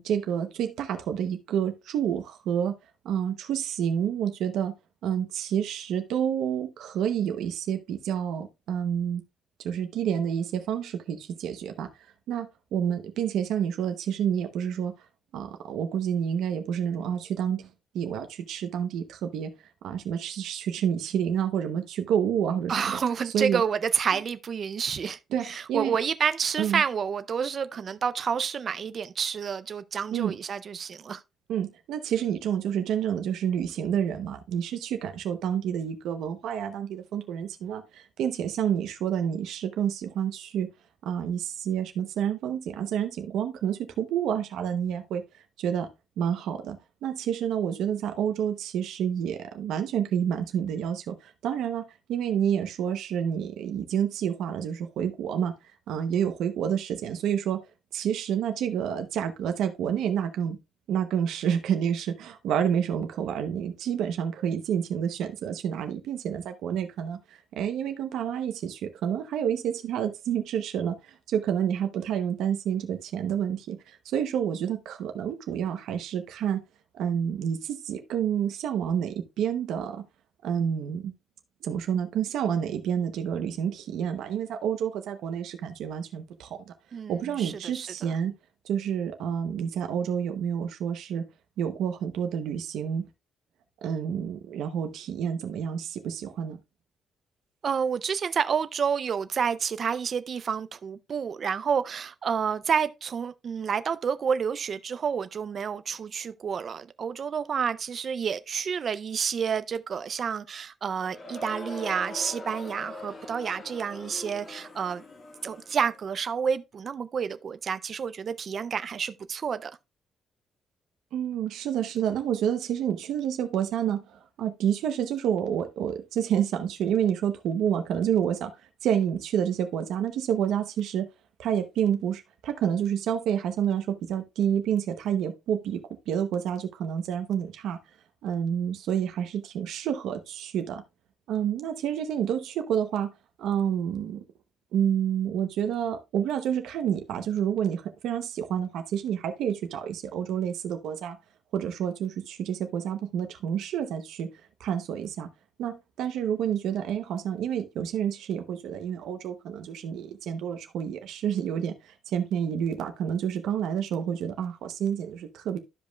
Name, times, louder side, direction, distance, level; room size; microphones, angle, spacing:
voice 1, 0.0-2.7 3.0-4.7 5.0-9.2 9.6-11.9 12.3-14.9 15.3-17.7 17.9-19.5 19.8-23.0 23.2-23.6 25.3-26.0 26.6-26.8 30.1-30.4 31.5-40.7 41.0-45.2 45.6-45.9 46.2-51.8 52.1-55.5 55.9-57.7 57.9-60.6 60.9-76.6 76.9-80.0 80.4-81.1 81.6-86.7 87.1-88.3 88.6-91.2 91.6-93.1 93.8-96.6 121.1-128.5 128.8-131.1 131.4-137.8 138.2-140.8 141.3-143.1 143.4-144.2 144.7-151.2 151.5-154.3 154.6-155.3 155.6-165.6, right 9 dB, 90° right, 0.8 m, -29 dB
voice 2, 22.7-31.2 86.9-88.1 97.6-115.0 115.4-119.7, right 7 dB, 35° right, 0.4 m, -29 dB
Crowd, 111.0-116.0, left 2 dB, 30° left, 1.6 m, -42 dB
12.5 x 5.2 x 2.3 m
cardioid pair, 175°, 0 cm